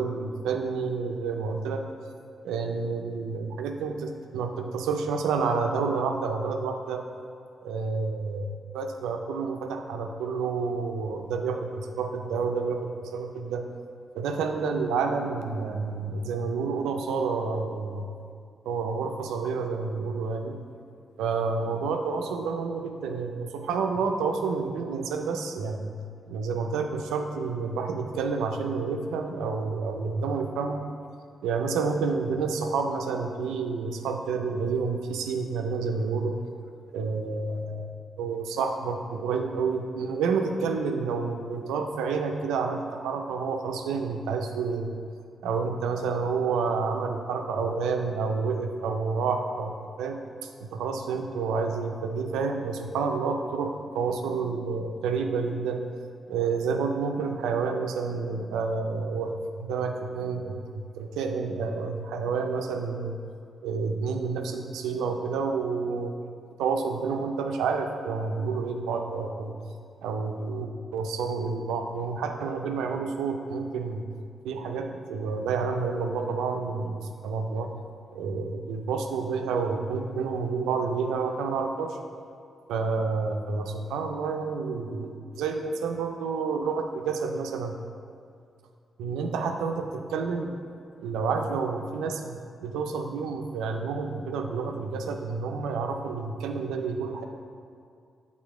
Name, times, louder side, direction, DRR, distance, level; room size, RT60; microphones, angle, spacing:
voice 1, 0.0-1.8 2.4-7.0 7.6-13.7 14.1-18.2 18.7-20.6 21.2-25.9 26.3-30.8 31.4-36.4 36.9-37.9 38.2-44.9 45.4-55.8 56.3-63.2 63.6-66.1 66.6-69.5 70.0-74.0 74.4-77.7 78.1-82.0 82.7-87.8 89.0-90.6 91.0-97.2, right 4 dB, 85° right, 4 dB, 0.4 m, -29 dB
6.2 x 3.6 x 4.8 m, 2.3 s
supercardioid pair, 50°, 0 cm